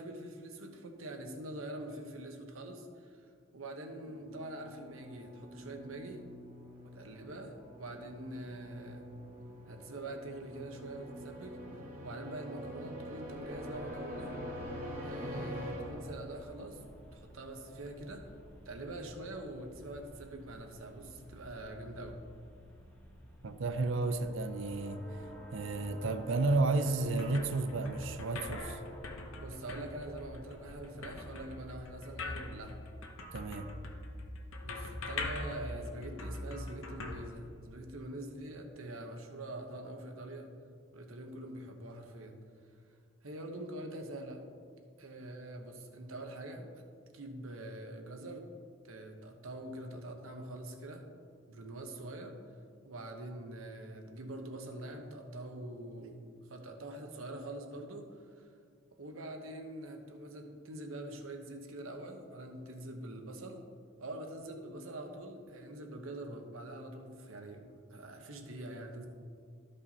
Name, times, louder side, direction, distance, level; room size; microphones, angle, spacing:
voice 1, 0.0-3.3 3.5-6.2 6.8-9.1 9.7-11.6 12.0-14.3 15.0-18.3 18.6-22.1 29.4-32.9 34.6-40.5 40.9-42.4 43.2-44.4 45.0-46.8 47.1-48.5 48.8-51.1 51.5-52.4 52.8-56.2 56.5-58.5 59.0-63.6 64.0-69.1, right 1 dB, 85° right, 1.0 m, -44 dB
sound 1, 3.9-16.6, equal, 40° right, 2.2 m, -45 dB
sound 2, 13.2-32.7, equal, 10° left, 1.6 m, -52 dB
voice 2, 23.4-25.0 25.5-28.8 33.3-33.7, right 2 dB, 65° right, 0.5 m, -32 dB
sound 3, 26.5-38.0, left 2 dB, 80° left, 0.9 m, -43 dB
12.0 x 5.4 x 4.1 m
head